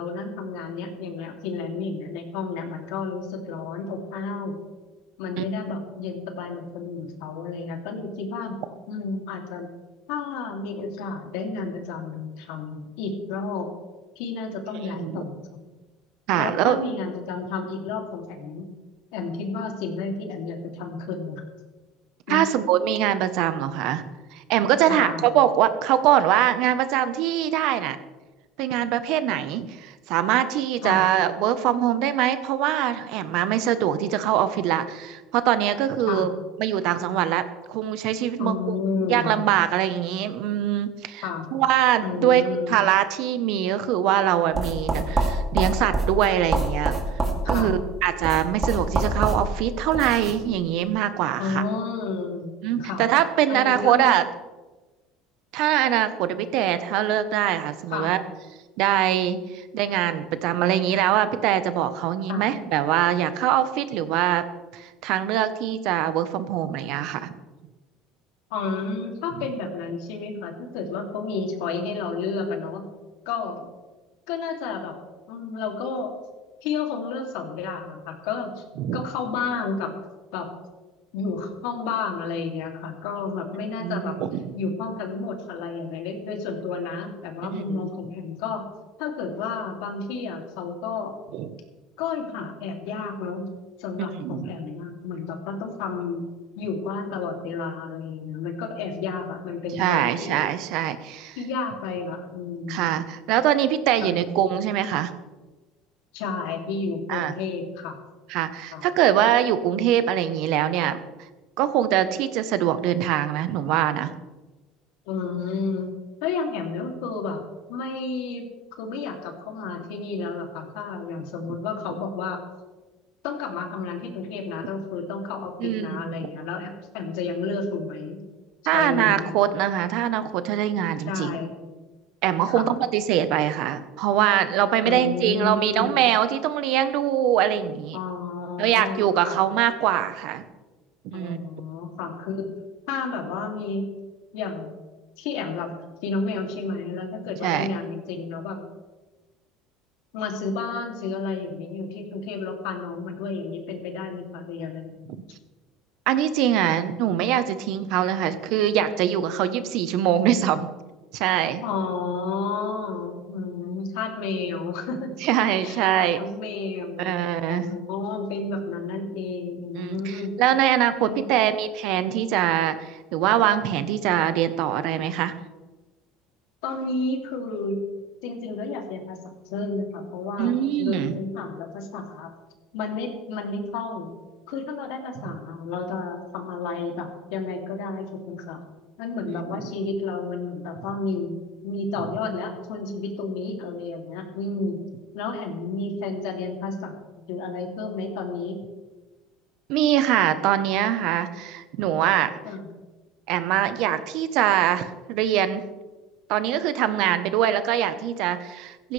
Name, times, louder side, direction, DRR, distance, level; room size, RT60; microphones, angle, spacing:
voice 1, 0.0-4.6 5.2-8.6 8.9-9.7 10.1-13.7 14.2-15.3 16.3-18.7 19.1-21.4 22.3-22.5 24.9-25.2 30.8-31.0 36.0-36.3 38.4-39.4 41.2-41.6 42.0-42.8 47.4-47.7 51.4-53.0 53.5-54.2 57.9-58.1 62.3-62.5 68.5-72.8 73.3-73.7 74.3-74.9 75.3-76.1 76.6-78.6 78.9-79.9 80.3-80.5 81.1-84.2 84.5-88.7 89.0-91.1 92.0-93.5 93.8-96.2 96.6-100.4 101.4-103.0 104.0-104.2 106.1-108.0 108.7-108.8 115.1-115.9 116.2-117.4 117.7-118.4 118.8-122.4 123.2-125.5 125.8-128.2 128.7-129.3 131.1-131.6 132.5-132.7 134.8-135.9 137.9-139.4 141.1-142.6 142.9-143.9 144.3-144.7 145.2-145.7 146.0-148.6 150.1-155.0 161.6-165.1 165.6-170.4 171.0-171.3 176.6-177.8 178.2-179.2 179.5-180.5 180.8-182.3 182.7-184.1 184.5-188.6 189.0-191.3 191.6-194.8 195.1-196.9 197.3-198.6 202.4-202.7, left 4 dB, 85° left, 2 dB, 2.8 m, -31 dB
voice 2, 14.8-15.2 16.3-16.8 22.3-24.0 24.3-28.0 28.6-36.3 36.6-41.2 41.5-47.0 47.5-51.6 52.6-54.2 55.5-58.2 58.8-64.4 64.7-67.3 78.8-79.0 83.8-84.4 87.5-87.9 91.3-91.5 94.0-94.5 99.8-101.4 102.7-105.1 107.1-107.3 108.3-111.0 111.6-114.1 125.6-126.3 128.7-131.4 132.2-138.0 138.6-140.4 141.1-141.4 147.4-147.7 156.1-160.7 161.1-161.6 165.2-166.2 167.0-167.7 169.7-175.3 180.4-181.2 189.3-189.5 199.7-202.3 203.3-205.6 206.3-208.9, right 11 dB, 65° right, 12 dB, 1.0 m, -23 dB
sound 1, 44.5-50.4, right 2 dB, 20° right, 2.6 m, -26 dB
16.0 x 15.5 x 3.4 m, 1.2 s
cardioid pair, 140°, 0 cm